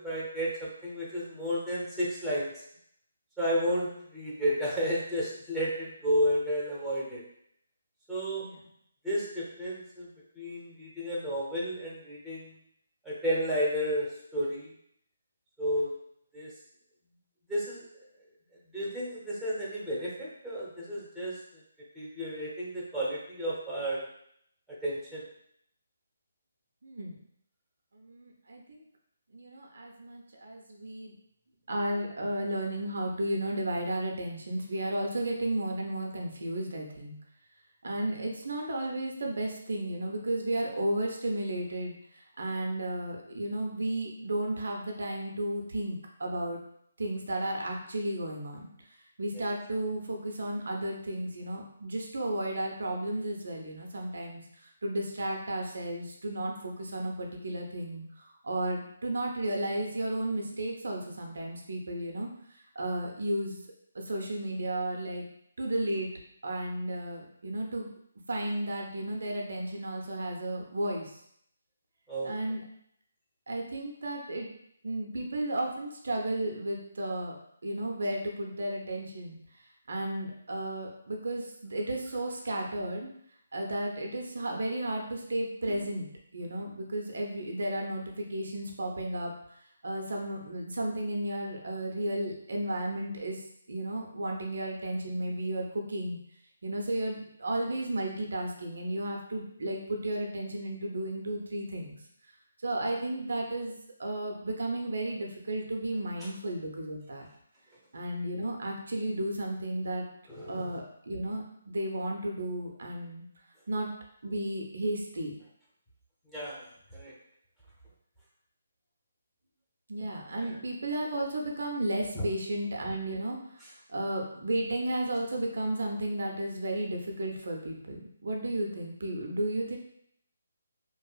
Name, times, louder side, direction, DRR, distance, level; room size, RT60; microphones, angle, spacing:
voice 1, 0.0-2.5 3.4-7.2 8.1-8.5 9.0-10.1 10.4-12.5 13.0-14.7 15.6-15.9 16.3-16.5 17.5-17.8 18.7-21.4 22.0-24.1 24.8-25.2 49.3-49.5 72.1-72.3 110.3-110.8 116.3-116.7 116.9-117.1 120.4-120.5 122.1-122.2, equal, ahead, -7 dB, 0.6 m, -32 dB
voice 2, 26.8-27.2 27.9-28.8 29.3-31.1 31.7-37.1 37.8-46.6 47.0-48.7 49.2-62.3 62.8-63.6 63.9-65.2 65.6-66.1 66.4-67.9 68.3-71.1 72.2-72.6 73.5-74.5 74.8-77.4 77.6-79.4 79.9-83.1 83.5-86.1 86.3-89.3 89.8-93.4 93.7-96.2 96.6-102.0 102.6-103.7 104.0-107.3 107.9-110.0 110.5-113.2 113.7-113.9 114.2-115.3 119.9-123.4 123.9-129.8, right 1 dB, 65° right, 1 dB, 0.5 m, -33 dB
2.6 x 2.4 x 2.3 m, 0.70 s
figure-of-eight pair, 145°, 0 cm